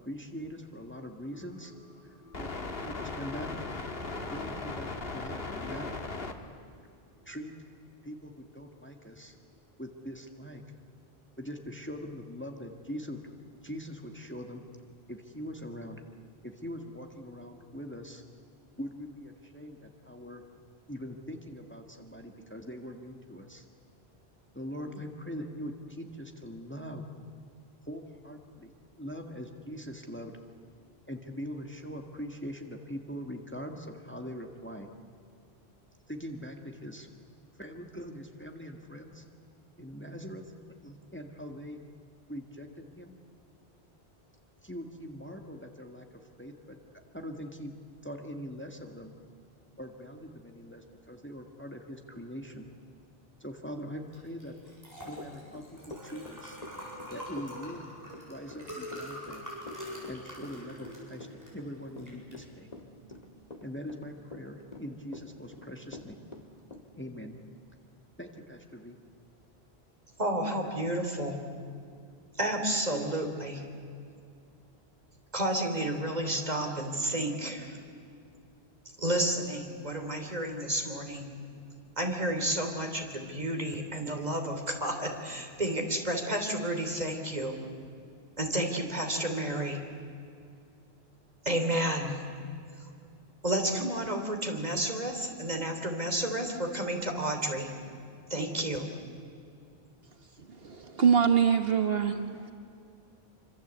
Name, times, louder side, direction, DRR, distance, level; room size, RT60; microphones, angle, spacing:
voice 1, 0.0-1.7 2.0-2.5 2.8-3.5 4.3-5.9 7.3-7.5 8.0-9.4 9.8-10.6 11.4-13.2 13.6-14.6 15.1-16.0 16.4-18.2 18.8-20.4 20.9-23.7 24.5-27.1 27.8-28.7 29.0-30.4 31.1-34.9 36.1-37.1 37.6-39.3 39.8-40.5 40.8-41.8 42.3-43.2 44.6-46.8 47.1-49.1 49.8-52.7 53.4-54.6 55.1-56.6 57.1-57.9 58.3-59.4 60.1-62.7 63.6-66.2 67.0-67.4 68.2-69.0, equal, 10° left, 3 dB, 1.8 m, -42 dB
sound 1, 1.3-6.3, left 3 dB, 65° left, 2.0 m, -38 dB
Liquid, 54.1-64.2, left 1 dB, 15° right, 7.3 m, -45 dB
Run / Walk footsteps, 55.2-66.9, left 2 dB, 40° left, 2.5 m, -46 dB
voice 2, 70.2-71.4 72.4-73.6 75.3-77.8 79.0-81.2 82.0-87.6 88.4-89.8 91.4-92.2 93.4-97.7 98.3-98.9, right 1 dB, 40° right, 3 dB, 3.4 m, -31 dB
voice 3, 100.5-102.2, right 7 dB, 65° right, 6 dB, 1.5 m, -24 dB
26.0 x 25.5 x 8.3 m, 2.4 s
omnidirectional pair, 1.1 m